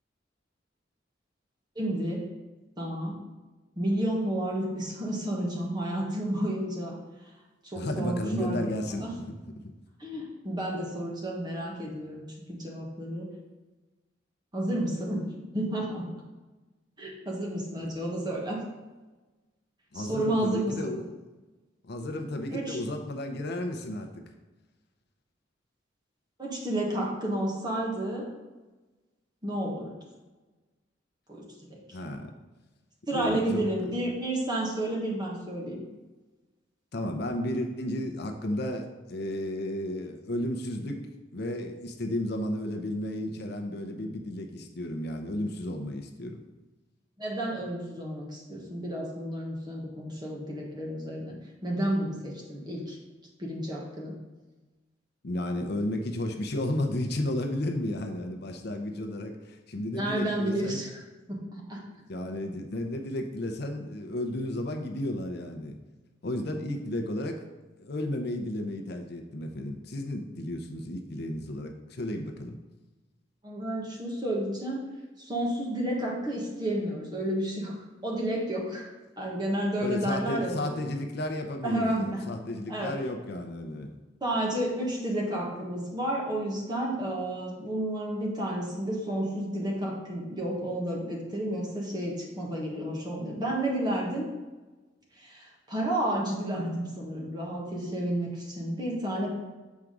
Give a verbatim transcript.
Şimdi sana milyon dolarlık bir soru soracağım. Hayatım boyunca çok Hadi bakalım gönder sormuşlardır gelsin. sana. Ben de soracağım, merak ediyorum çünkü cevapları. Hazır mısın? Hazır mısın önce onu söyle. Soruma Hazırım hazır tabii ki de mısın? hazırım tabii ki de Üç, uzatmadan girer misin artık? üç dilek hakkın olsaydı ne olurdu bu üç dilek? Ha, Sırayla bu çok gidelim. Bir, bir sen söyle, bir ben söyleyeyim. tamam. Ben birinci hakkında eee, ölümsüzlük ve istediğim zaman ölebilmeyi içeren böyle bir, bir dilek istiyorum yani ölümsüz olmayı istiyorum. Neden ölümsüz olmak istiyorsun? Biraz bunların üzerinde konuşalım, dileklerin üzerine. Neden bunu seçtin ilk birinci hakkını? Yani ölmek hiç hoş bir şey olmadığı için olabilir mi yani? Hani başlangıç olarak şimdi ne dilek Nereden dilesen biliyorsun? yani ne, ne dilek dilesen e, öldüğünüz zaman gidiyorlar yani. O yüzden ilk dilek olarak ölmemeyi dilemeyi tercih ettim efendim. Siz ne diliyorsunuz ilk dileğiniz olarak? Söyleyin bakalım. Ondan önce şunu söyleyeceğim. Sonsuz dilek hakkı isteyemiyoruz. Öyle bir şey yok. O dilek yok. Yani genelde Öyle öyle derler sahte, ya. sahtecilikler yapabiliriz canım. Sahtecilikler Evet. yok yani öyle. Sadece üç dilek hakkımız var. O yüzden e, bunların bir tanesinde sonsuz dilek hakkı yok. Onu da belirtelim. Yoksa şey çıkmaza geliyor. Hoş olmuyor. Ben ne dilerdim? Para ağacı dilerdim sanırım rahat yaşayabilmek için. Bir tane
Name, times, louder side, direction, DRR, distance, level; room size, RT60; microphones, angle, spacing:
voice 1, 1.7-2.2 2.8-3.2 3.7-7.0 7.6-9.1 10.0-13.3 14.5-16.1 17.0-18.6 19.9-21.0 22.5-22.8 26.4-28.3 29.4-30.0 31.3-31.8 33.1-35.8 47.2-51.3 51.6-53.0 53.4-54.1 59.9-60.9 61.3-61.8 73.4-74.8 75.2-77.8 78.0-78.9 79.2-80.7 81.6-82.3 82.7-82.9 84.2-94.3 95.2-99.3, right 1 dB, 25° right, -3 dB, 1.4 m, -31 dB
voice 2, 7.7-9.0 9.6-9.7 17.8-17.9 19.9-21.1 21.9-24.2 31.9-32.3 33.1-33.9 36.9-46.4 55.2-60.8 62.1-65.8 66.2-67.4 67.8-72.6 79.8-83.9, left 1 dB, 60° left, 4 dB, 0.7 m, -33 dB
7.3 x 4.7 x 3.9 m, 1.2 s
head